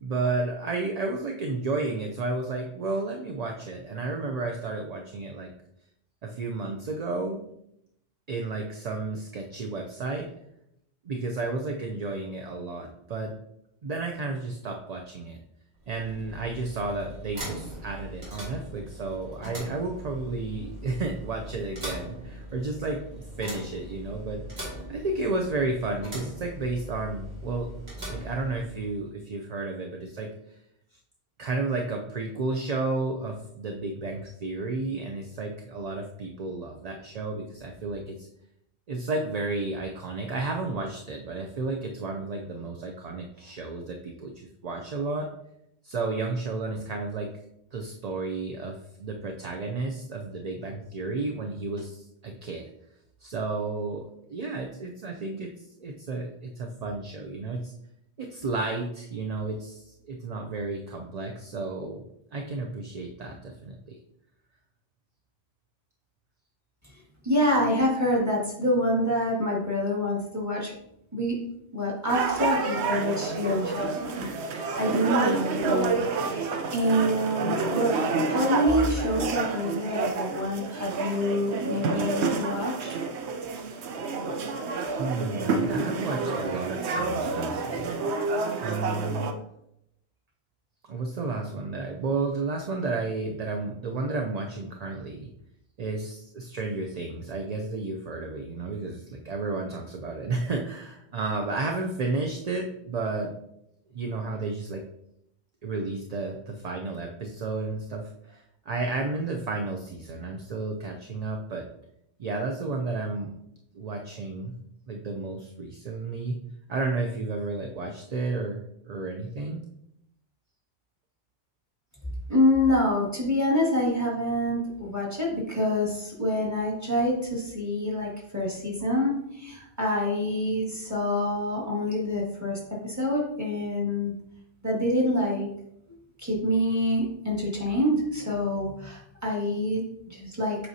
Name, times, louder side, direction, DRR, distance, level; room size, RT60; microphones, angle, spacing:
voice 1, 0.0-5.5 6.2-7.4 8.3-10.3 11.0-13.3 13.8-15.4 15.9-27.7 28.1-30.6 31.4-38.3 38.9-45.3 45.8-47.3 47.7-52.7 53.2-57.7 58.2-62.1 62.3-64.0 85.0-87.9 88.6-89.4 90.9-95.3 95.8-103.3 103.9-104.8 105.6-111.7 112.2-113.3 113.7-114.5 114.9-116.4 116.7-119.6, right 3 dB, 45° right, 2 dB, 0.6 m, -32 dB
sound 1, 15.7-29.0, equal, 70° right, 2.1 m, -40 dB
voice 2, 67.2-70.7 71.1-71.4 71.7-83.0 122.3-134.1 134.6-135.5 135.9-140.6, left 1 dB, 15° right, -4 dB, 1.9 m, -27 dB
sound 2, 72.1-89.3, right 4 dB, 85° right, 1.0 m, -29 dB
7.6 x 4.9 x 2.7 m, 0.78 s
omnidirectional pair, 1.1 m